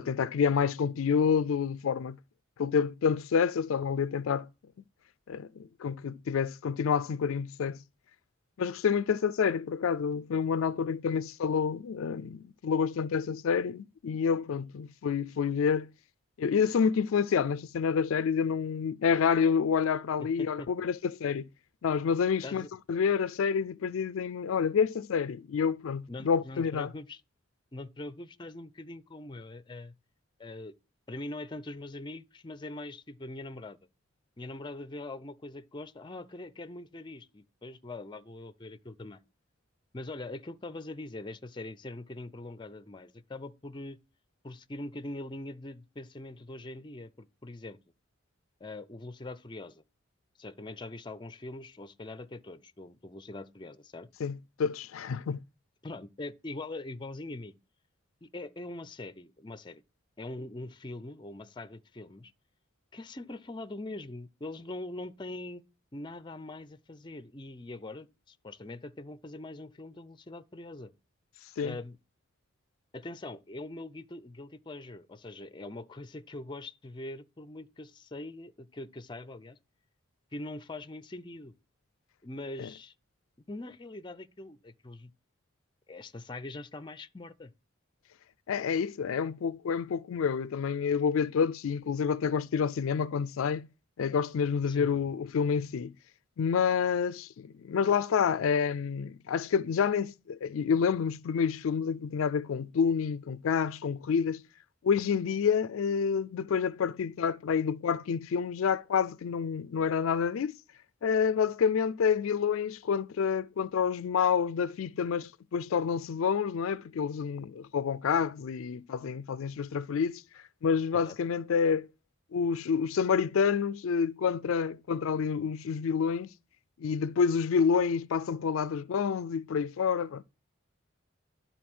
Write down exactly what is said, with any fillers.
tentar criar mais conteúdo, de forma que ele teve tanto sucesso, eles estavam ali a tentar uh, com que tivesse, continuasse um bocadinho de sucesso. Mas gostei muito dessa série, por acaso. Foi uma altura em que também se falou, um, falou bastante dessa série, e eu, pronto, fui, fui ver. Eu, eu sou muito influenciado nesta cena das séries, eu não, é raro eu olhar para ali e olha, vou ver esta série. Não, os meus amigos Tanto... começam a ver as séries e depois dizem-me, olha, vê esta série. E eu, pronto, dou a oportunidade. Não te preocupes, estás um bocadinho como eu. É, é, é, para mim não é tanto os meus amigos, mas é mais tipo a minha namorada. Minha namorada vê alguma coisa que gosta, ah, quero, quero muito ver isto. E depois lá, lá vou eu ver aquilo também. Mas olha, aquilo que estavas a dizer desta série de ser um bocadinho prolongada demais, acaba por, por seguir um bocadinho a linha de, de pensamento de hoje em dia. Porque, por exemplo, uh, o Velocidade Furiosa. Certamente já viste alguns filmes, ou se calhar até todos, do, do Velocidade Furiosa, certo? Sim, todos. Pronto, é igual, igualzinho a mim. É, é uma série, uma série. É um, um filme, ou uma saga de filmes, que é sempre a falar do mesmo. Eles não, não têm nada a mais a fazer. E, e agora, supostamente, até vão fazer mais um filme da Velocidade Furiosa. Sim. Uh, atenção, é o meu guilty pleasure. Ou seja, é uma coisa que eu gosto de ver, por muito que eu, sei, que, que eu saiba, aliás, que não faz muito sentido. Mas, é. na realidade, aquilo, aquilo, esta saga já está mais que morta. É, é isso, é um pouco, é um pouco como eu. Eu também eu vou ver todos, e inclusive até gosto de ir ao cinema quando sai. É, gosto mesmo de ver o, o filme em si. Mas, mas lá está. É, acho que já nem... Eu lembro dos primeiros filmes, aquilo tinha a ver com tuning, com carros, com corridas. Hoje em dia, depois a partir de, para aí do quarto, quinto filme, já quase que não, não era nada disso. Basicamente é vilões contra, contra os maus da fita, mas que depois tornam-se bons, não é? Porque eles roubam carros e fazem, fazem as suas trafolhices. Mas basicamente é os, os samaritanos contra, contra ali os, os vilões. E depois os vilões passam para o lado dos bons e por aí fora.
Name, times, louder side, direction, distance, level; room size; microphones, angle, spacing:
voice 1, 0.0-2.2 2.6-4.5 5.3-7.8 8.6-15.9 16.4-21.5 21.8-26.9 54.2-55.4 71.6-71.8 82.6-82.7 88.5-93.7 94.0-95.9 96.4-104.4 104.8-110.5 111.0-120.2 120.6-121.9 122.3-126.3 126.8-130.2, left 6 dB, 80° left, 0.4 m, -28 dB
voice 2, 20.2-20.7 22.4-22.7 26.1-27.2 27.7-29.9 30.4-30.7 31.1-33.8 34.4-39.2 39.9-44.0 44.4-47.8 48.6-49.8 50.4-54.1 55.8-57.5 58.2-59.8 60.2-62.3 62.9-65.6 65.9-70.9 71.6-72.0 72.9-79.6 80.3-81.5 82.2-82.9 83.5-85.1 85.9-87.5 94.7-94.9 120.9-121.2, left 2 dB, 20° left, 0.5 m, -42 dB
12.0 x 4.0 x 6.0 m
head